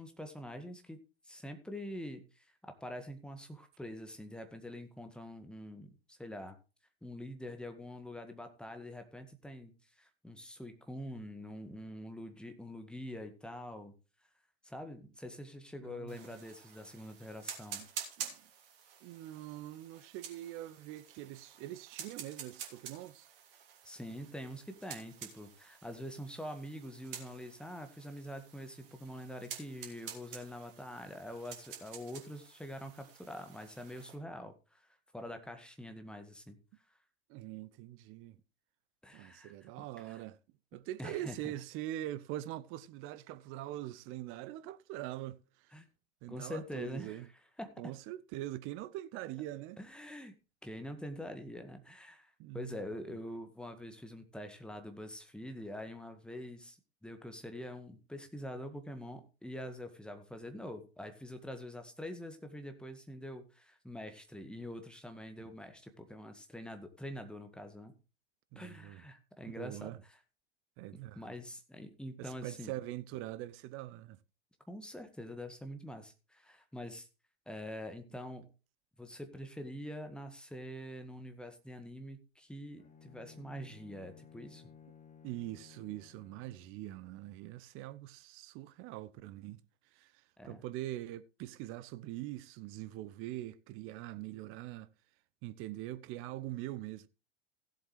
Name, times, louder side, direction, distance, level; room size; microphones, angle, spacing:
voice 1, 0.0-6.6 7.0-13.9 14.6-17.8 23.8-36.6 39.0-39.7 40.0-40.2 41.0-41.5 45.7-45.9 46.3-47.2 47.6-47.9 49.8-50.3 50.6-56.8 57.0-67.9 68.5-69.9 71.1-72.7 74.7-77.1 77.4-78.5 79.0-84.6 90.4-90.6, left 1 dB, 5° left, 1.7 m, -45 dB
voice 2, 15.8-16.3 17.8-17.9 18.2-18.4 19.0-23.3 37.3-38.4 39.1-40.4 40.7-45.7 46.2-47.3 47.8-49.8 52.4-52.8 65.4-65.5 68.5-69.0 69.5-70.0 70.8-71.3 72.2-74.2 85.2-89.6 89.9-94.9 95.4-97.1, right 14 dB, 40° right, 0.8 m, -43 dB
sound 1, 16.1-34.2, right 8 dB, 55° right, 3.1 m, -49 dB
Bowed string instrument, 82.8-86.8, left 7 dB, 25° left, 1.7 m, -57 dB
16.5 x 7.8 x 3.2 m
figure-of-eight pair, 85°, 32 cm